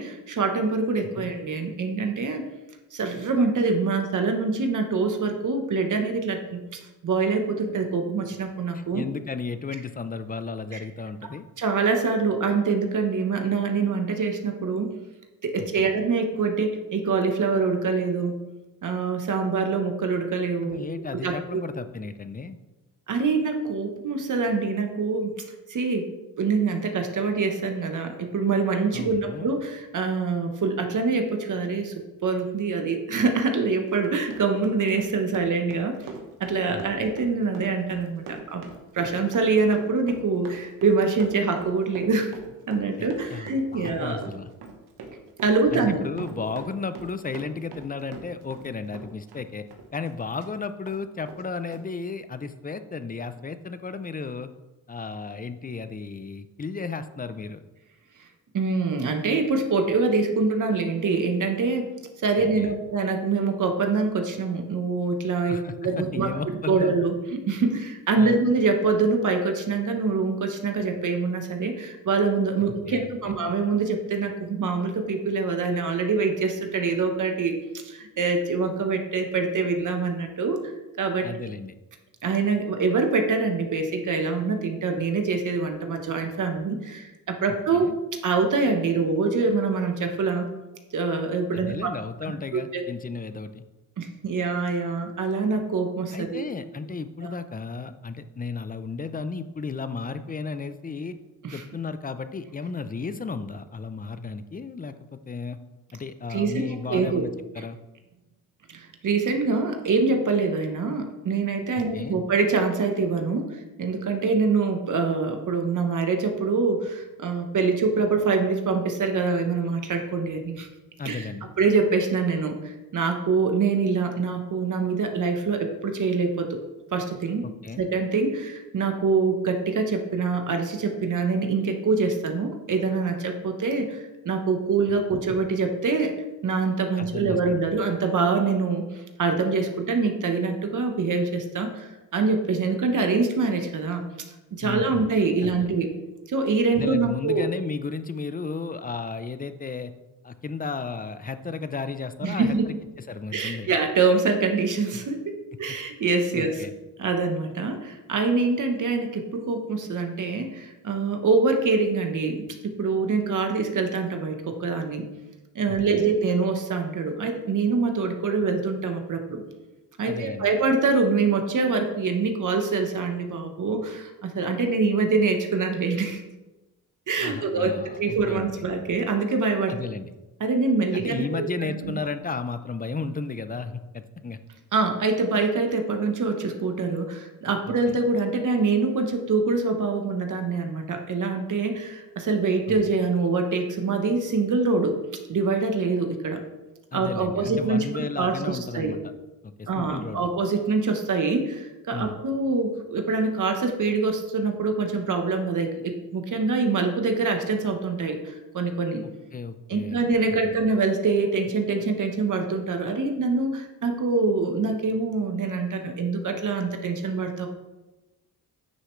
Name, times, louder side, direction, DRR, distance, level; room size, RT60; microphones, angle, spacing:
voice 1, 0.0-2.5 2.9-6.6 7.0-9.0 11.6-14.9 15.4-18.3 18.8-20.8 21.1-21.6 23.1-25.3 25.7-26.1 26.4-31.9 32.2-36.1 36.4-38.6 38.9-42.3 42.7-44.2 45.4-46.1 46.4-46.5 58.5-61.9 62.2-66.3 66.7-80.7 81.0-81.3 82.2-87.9 88.2-90.5 90.9-91.9 92.3-92.8 94.0-96.4 97.2-97.3 101.4-101.6 106.3-107.2 108.7-120.7 121.0-121.3 121.6-126.6 126.9-127.5 127.8-136.1 136.4-138.8 139.2-144.0 144.5-145.9 146.3-147.5 152.2-152.7 153.3-156.5 157.0-165.1 165.5-169.4 170.0-176.2 177.1-179.8 180.4-182.0 184.7-195.0 195.3-196.4 196.9-198.9 199.7-209.0 209.7-217.5, right 4 dB, 55° right, 5 dB, 1.1 m, -25 dB
voice 2, 8.7-11.5 15.7-15.9 20.6-22.6 28.9-29.5 36.7-37.0 43.3-44.5 45.7-49.7 49.9-54.5 54.9-57.6 62.4-62.7 65.4-66.9 68.1-68.4 72.8-73.4 81.2-81.7 87.7-88.0 91.5-93.6 96.1-101.1 101.5-105.6 105.9-107.8 111.8-112.2 121.0-121.5 127.6-127.8 137.0-137.6 144.6-145.0 145.4-145.7 146.7-149.9 150.2-152.7 153.1-153.7 156.3-156.7 165.7-166.1 170.1-170.5 177.2-178.6 179.7-180.2 180.9-184.4 187.7-188.0 192.7-192.8 196.9-199.0 199.4-200.3 201.9-202.2 209.3-210.0 210.4-210.6, left 4 dB, 25° left, 11 dB, 0.6 m, -34 dB
Run, 33.9-48.7 48.9-50.5 50.9-51.0 51.3-51.4 51.7-51.8, right 4 dB, 85° right, 1.3 m, -42 dB
9.5 x 6.5 x 3.2 m, 1.1 s
cardioid pair, 80°, 37 cm